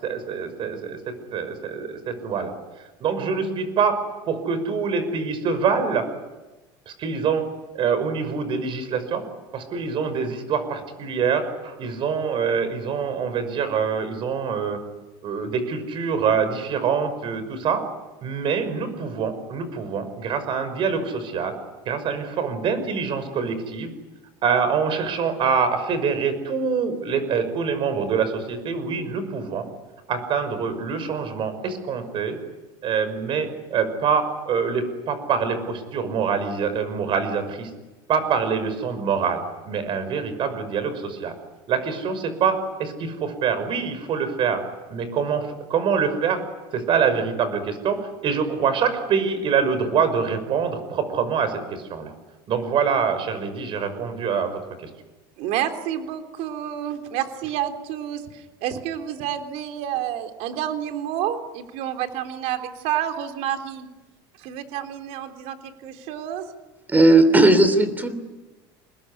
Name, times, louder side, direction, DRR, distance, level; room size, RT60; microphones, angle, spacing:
voice 1, 0.0-2.5 3.0-4.0 4.3-6.1 6.9-7.4 7.7-9.2 9.5-14.8 15.2-17.8 18.2-21.6 21.9-23.9 24.4-29.7 30.1-32.4 32.8-37.7 38.1-41.4 41.7-44.6 44.9-46.4 46.7-52.1 52.5-54.9, right 6 dB, 45° right, 11 dB, 5.8 m, -25 dB
voice 2, 55.4-63.9 64.4-66.5, right 10 dB, 65° right, 6 dB, 3.6 m, -29 dB
voice 3, 66.9-68.1, right 2 dB, 15° right, 11 dB, 3.2 m, -15 dB
27.5 x 20.5 x 10.0 m, 1.1 s
supercardioid pair, 115°, 12 cm